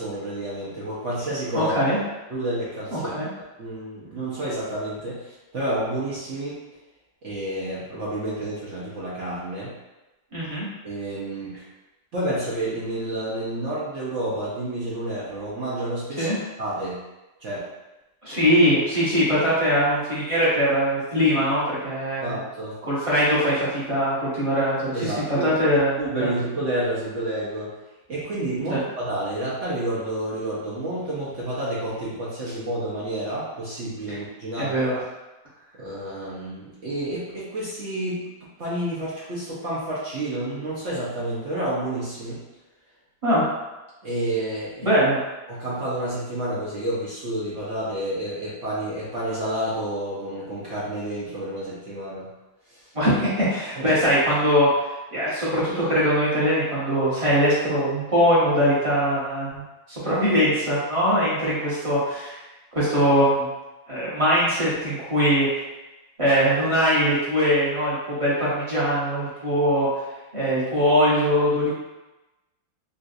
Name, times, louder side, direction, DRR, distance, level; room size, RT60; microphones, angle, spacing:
voice 1, 0.0-1.7 2.3-3.1 3.6-6.6 7.2-9.7 10.8-11.5 12.1-16.3 16.6-17.0 17.4-17.7 22.2-22.8 24.9-25.6 26.0-27.8 28.1-34.7 35.7-42.4 44.0-45.0 45.5-52.3 52.7-52.8 53.8-53.9, right 1 dB, 60° right, -8 dB, 0.8 m, -29 dB
voice 2, 1.5-2.0 2.9-3.3 10.3-10.7 16.2-16.4 18.2-22.4 22.8-26.3 28.7-28.8 34.6-35.0 43.2-43.4 44.8-45.2 52.9-59.6 59.9-62.4 62.7-63.5 63.9-65.5 66.2-69.9 70.3-71.7, equal, 25° right, -10 dB, 0.9 m, -21 dB
3.9 x 2.4 x 2.5 m, 1.1 s
omnidirectional pair, 2.0 m